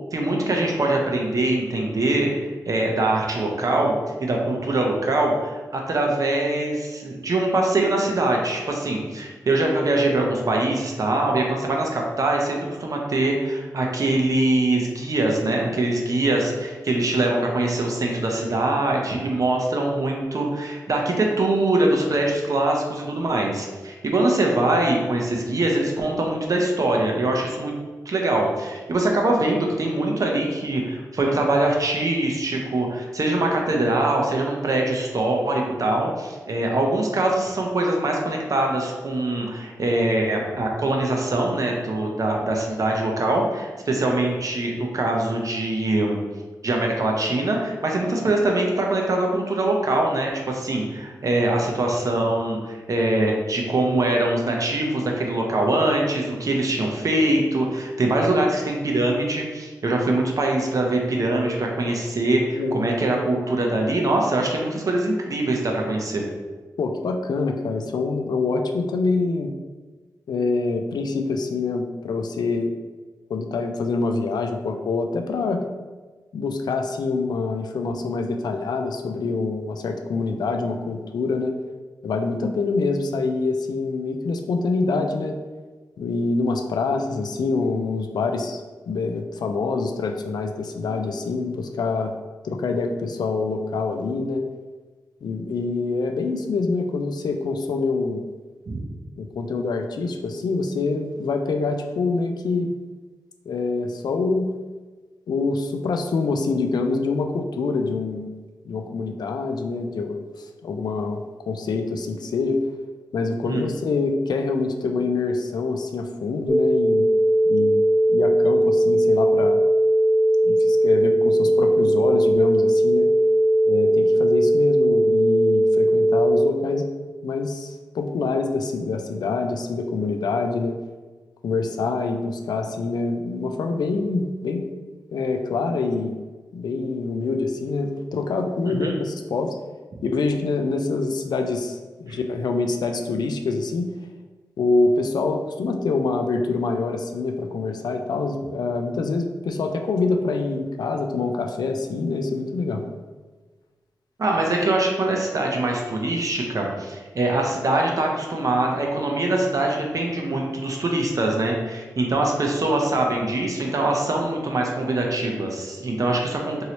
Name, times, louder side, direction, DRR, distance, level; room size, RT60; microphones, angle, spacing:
voice 1, 0.1-2.3 2.7-3.9 4.2-27.7 28.1-46.2 46.6-66.2 98.7-98.8 113.4-113.6 138.6-138.9 142.1-142.2 154.2-166.6, right 2 dB, 50° right, 0 dB, 0.6 m, -23 dB
voice 2, 62.6-62.9 66.8-69.5 70.3-72.7 73.3-75.6 76.3-81.5 82.0-85.4 86.0-92.1 92.4-94.4 95.2-98.2 99.2-102.7 103.5-104.5 105.3-108.3 108.7-111.2 111.5-112.6 113.1-117.1 117.4-117.8 118.1-119.6 120.4-123.1 123.7-126.9 127.2-130.8 131.4-134.7 135.1-136.1 136.5-139.5 140.0-143.9 144.6-152.8, left 3 dB, 75° left, 4 dB, 0.3 m, -25 dB
sound 1, 116.5-126.5, right 1 dB, 70° right, 1.4 m, -18 dB
3.0 x 2.7 x 2.8 m, 1.3 s
cardioid pair, 60°, 7 cm